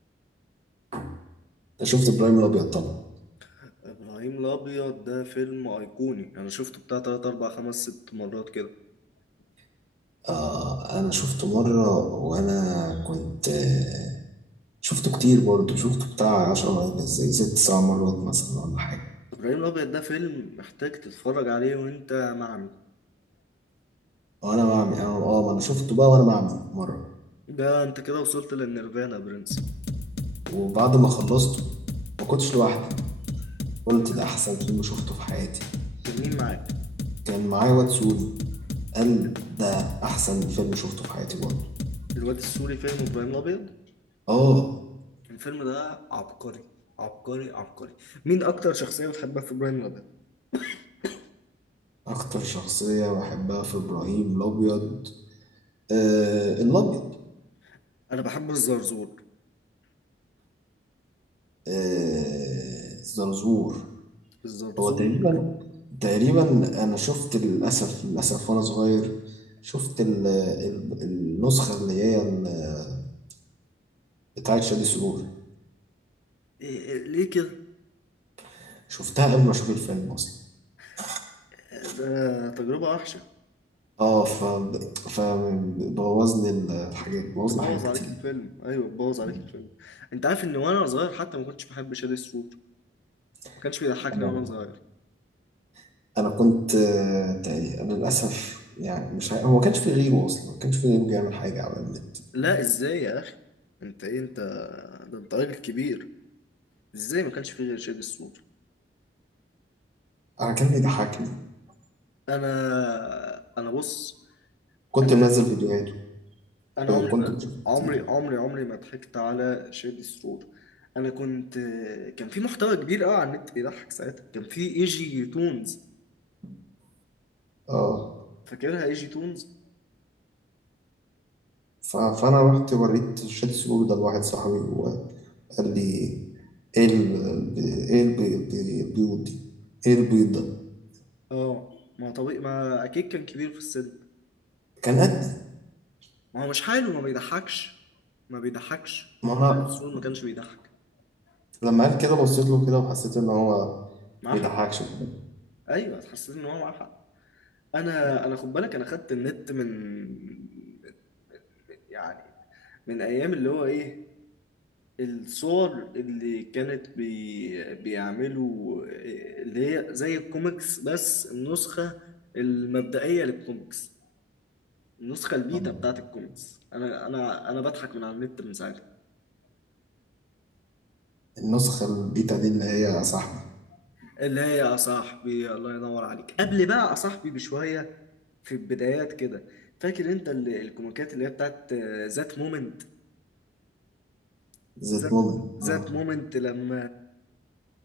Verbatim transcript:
انت شفت ابراهيم الابيض طبعا. ابراهيم الابيض ده فيلم ايقوني، انا شفته بتاع تلات اربع خمس ست مرات كده. آه انا شفته مره، وانا كنت آه شفته كتير برضه، شفته بتاع عشرة زي ست سبع مرات مثلا ولا حاجه. ابراهيم الابيض ده فيلم محتاج تتفرج عليه وانت معمي. وانا بعمل انا اه ما انا شفته بقى وانا بعمل مره. ده انت كده وصلت للنيرفانا يا برنس. وبعد ما خلصته ما كنتش لوحدي، قلت ده احسن فيلم شفته في حياتي. كان مين معاك؟ كان معايا واد سوري، قال ده احسن فيلم شفته في حياتي برضه. الواد السوري فيلم ابراهيم الابيض. اه. الفيلم ده عبقري عبقري عبقري. مين اكتر شخصية بتحبها في ابراهيم الابيض؟ اكتر شخصيه بحبها في ابراهيم الابيض، آه الابيض. انا بحب الزرزور. آه زرزور. هو الزرزور. تقريبا تقريبا انا شفت للاسف للاسف وانا صغير، شفت ال- ال- النسخه اللي هي ال- بتاعت شادي سرور. إيه إيه ليه كده؟ شفتها قبل ما اشوف الفيلم اصلا. ده تجربة وحشة. اه ف فبوظ لي الحاجات، بوظ لي حاجات بتبوظ عليك كتير. الفيلم، ايوه بتبوظ عليك الفيلم. انت عارف ان وانا صغير حتى ما كنتش بحب شادي سرور، ما كانش بيضحكني وانا انا صغير. انا كنت آه، تقريبا أنا للاسف يعني مش ع- هو ما كانش في غيره اصلا، ما كانش في غيره بيعمل حاجه على النت. لا ازاي يا اخي؟ انت ايه انت؟ ده انت راجل كبير. ازاي ما كانش في غير شادي سرور؟ انا كان بيضحكني. انا انا بص. كنت انا منزل فيديوهاته انا عمري وكنت ما بشوف عمري كتير. عمري عمري ما ضحكت على شادي سرور. انا كنت. كان في محتوى كبير قوي على النت بيضحك ساعتها، كان في اي جي تونز. اه. فاكرها اي جي تونز؟ ف- فانا رحت وريت شات سرور ده لواحد صاحبي، وقال لي ايه ال- ايه البي- البي- البيوت دي، ايه البيض ده. اه ما طبيعي، ما اكيد كان كبير في السن. كان قدي. ما هو مش حاله، ما بيضحكش. ما بيضحكش. ما شادي انا سرور ما كانش بيضحك. لما قال كده بصيت له كده وحسيت ان هو معاه حق. بيضحكش كده. ايوه حسيت ان هو معاه حق. انا انا خد بالك، انا خدت النت من يعني من ايام اللي هو ايه، الصور اللي كانت بي... بيعملوا اللي هي زي الكوميكس، بس النسخة المبدئية للكوميكس، النسخة البيتا بتاعت الكوميكس. انا انا انا بضحك من على النت من ساعتها. النسخة البيتا دي اللي هي يا صاحبي. اللي هي يا صاحبي، الله ينور عليك، قبل بقى يا صاحبي بشوية، في البدايات كده. فاكر انت ال- الكوميكات اللي هي بتاعت ذات مومنت؟ ذات ذات مومنت ذات اه. مومنت لما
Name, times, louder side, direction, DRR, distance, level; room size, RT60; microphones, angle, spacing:
voice 1, 1.8-2.9 10.2-14.2 14.8-19.0 24.4-27.0 30.5-31.5 32.2-32.9 33.9-35.5 37.3-38.3 38.9-41.6 44.3-44.7 52.1-54.9 55.9-57.0 61.7-63.8 64.8-65.4 65.9-69.1 69.6-73.0 74.4-75.2 78.4-80.3 81.0-81.2 81.8-81.9 84.0-87.8 89.3-89.4 94.1-94.3 96.2-102.0 110.4-111.3 114.9-115.9 116.9-117.3 117.8-117.9 126.4-126.5 127.7-128.0 131.9-135.0 135.5-136.2 136.7-139.4 139.8-140.5 144.8-145.3 149.2-149.7 149.9-150.1 151.6-153.7 154.3-155.1 175.5-175.7 181.4-183.3 194.8-195.8, right 1 dB, 40° right, 4 dB, 1.3 m, -23 dB
voice 2, 3.6-8.7 19.3-22.7 27.5-29.6 34.0-34.2 36.0-36.6 42.2-43.7 45.3-46.6 47.0-50.0 50.5-51.2 58.1-59.1 64.4-65.2 76.6-77.5 80.8-81.0 81.7-83.2 87.0-87.1 87.5-92.5 93.6-94.7 102.3-103.3 103.8-106.1 106.9-108.3 112.3-114.1 115.0-115.2 116.8-117.3 117.7-120.4 121.0-125.8 128.5-129.4 141.3-143.9 146.3-147.7 148.3-149.0 149.5-150.6 154.2-154.5 155.7-156.9 157.7-160.9 161.9-162.2 162.6-163.9 165.0-172.0 172.3-173.9 175.0-178.8 184.2-187.9 188.5-189.4 189.8-192.7 194.9-195.1 195.6-196.9, left 4 dB, 90° left, 11 dB, 0.6 m, -29 dB
sound 1, 29.5-43.2, left 2 dB, 65° left, 0.8 m, -31 dB
21.5 x 15.5 x 2.7 m, 0.89 s
head